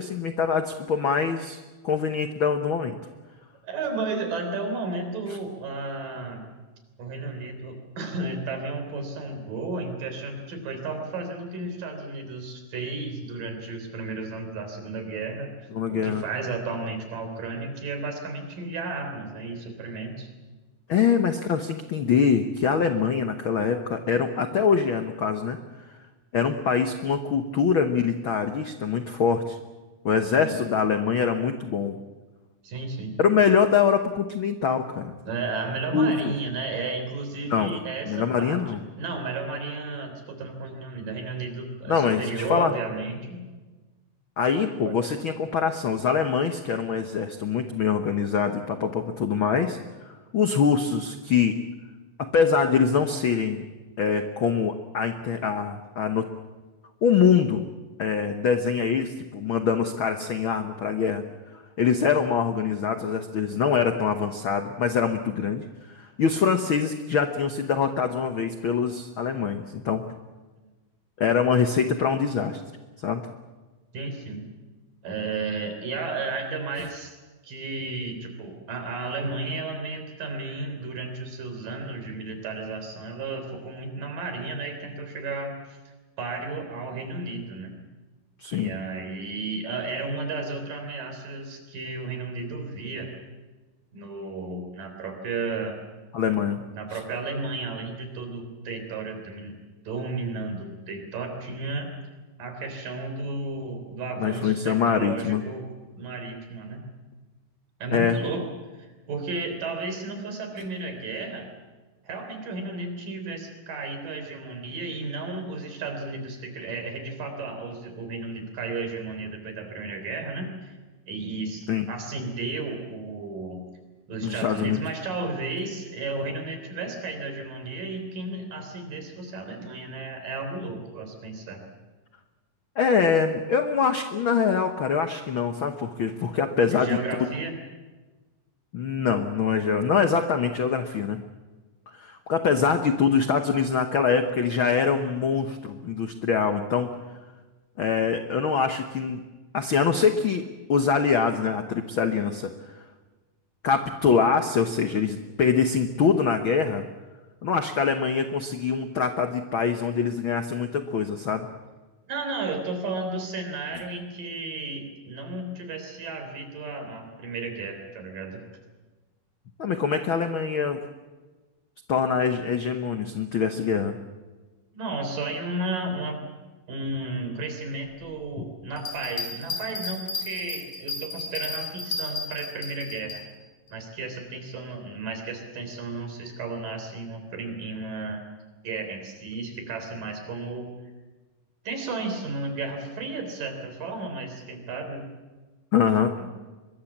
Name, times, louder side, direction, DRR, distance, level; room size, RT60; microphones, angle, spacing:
voice 1, 0.0-1.6 1.8-3.0 15.7-16.2 20.9-25.6 26.3-29.6 30.0-32.0 33.2-35.1 35.9-36.3 37.5-37.7 38.1-38.8 41.9-42.7 44.4-51.6 52.2-53.6 54.0-56.3 57.0-57.7 58.0-61.2 61.8-70.0 71.2-72.6 73.0-73.2 88.4-88.7 96.1-96.6 104.2-105.4 107.9-108.2 121.7-121.9 124.2-124.8 132.8-137.3 138.7-141.2 141.9-146.9 147.8-149.2 149.5-152.5 153.6-156.8 157.4-161.5 169.6-170.8 171.9-174.0 195.7-196.3, left 6 dB, 75° left, 7 dB, 1.1 m, -24 dB
voice 2, 3.6-6.4 7.0-20.3 30.3-30.6 32.6-33.1 35.3-43.5 44.9-45.0 73.9-74.4 75.0-77.1 77.4-85.8 86.2-87.7 88.5-93.2 93.9-95.8 96.7-99.6 99.9-101.9 102.4-105.7 105.9-106.8 107.8-108.5 108.8-111.5 112.0-120.8 121.1-123.7 124.1-131.6 136.7-137.6 162.1-168.4 174.7-176.2 176.7-183.2 183.7-188.2 188.6-190.7 191.7-195.1 196.2-196.3, right 3 dB, 75° right, 6 dB, 5.3 m, -33 dB
sound 1, 178.8-183.2, left 3 dB, 60° left, 6.6 m, -32 dB
24.0 x 22.0 x 7.3 m, 1.3 s
omnidirectional pair, 3.9 m